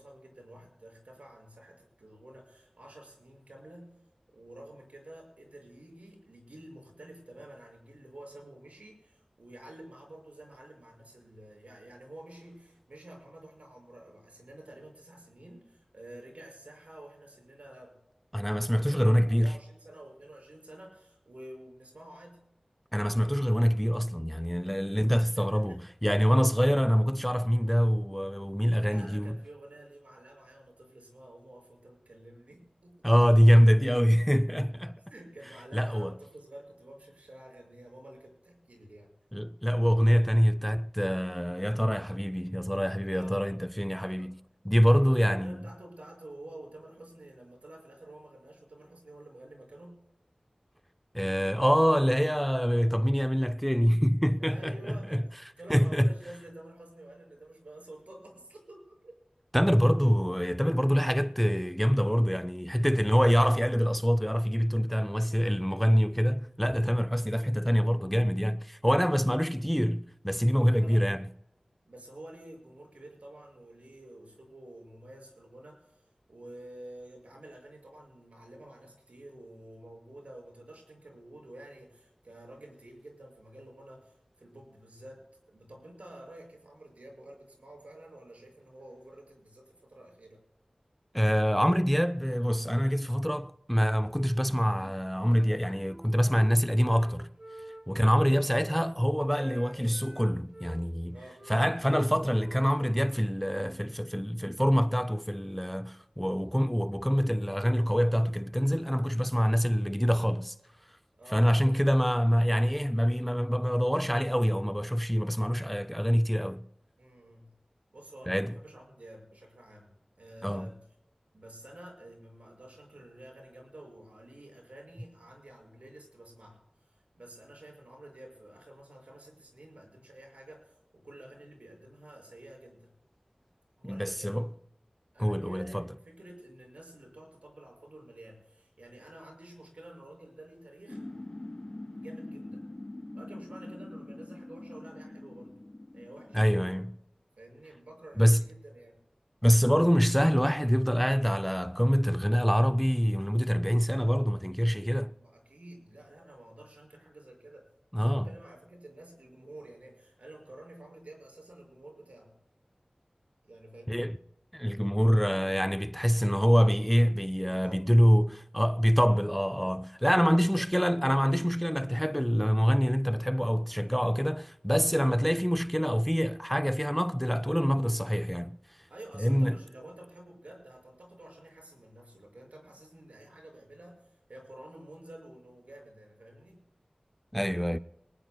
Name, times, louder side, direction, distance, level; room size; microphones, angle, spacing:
voice 1, 0.0-3.9 4.3-18.0 18.8-22.5 25.2-25.8 28.8-33.0 35.1-39.1 43.1-43.6 44.0-44.3 45.0-50.0 54.4-59.2 62.9-63.1 69.2-69.4 70.8-71.1 71.9-76.0 76.3-90.4 97.9-98.2 101.1-101.5 109.5-109.7 111.1-111.7 117.0-117.5 117.9-120.8 121.3-132.9 133.8-134.5 135.1-141.0 141.9-142.6 143.1-145.6 145.9-146.4 147.4-149.0 155.2-162.3 163.4-164.2 167.5-167.9 170.0-170.7 177.9-178.1 178.9-186.6, right 1 dB, 80° right, 6.1 m, -50 dB
voice 2, 18.3-19.6 22.9-29.4 33.0-35.0 35.7-36.1 39.3-44.4 44.6-45.5 51.1-55.2 55.7-56.1 59.5-71.3 91.1-97.3 97.9-101.2 101.5-110.5 111.3-116.6 118.3-118.5 120.4-120.7 133.8-134.5 135.2-135.9 146.3-147.0 148.2-148.5 149.4-155.1 157.9-158.3 163.9-164.2 164.5-178.6 179.2-179.6 187.3-187.8, equal, 5° left, 0.4 m, -25 dB
Wind instrument woodwind instrument, 94.7-95.5 95.9-98.9 99.3-100.8 101.3-103.8, right 1 dB, 35° right, 3.1 m, -49 dB
sound 1, 140.9-146.5, left 2 dB, 35° left, 3.0 m, -43 dB
22.5 x 20.0 x 2.2 m
wide cardioid pair, 55°, 2 cm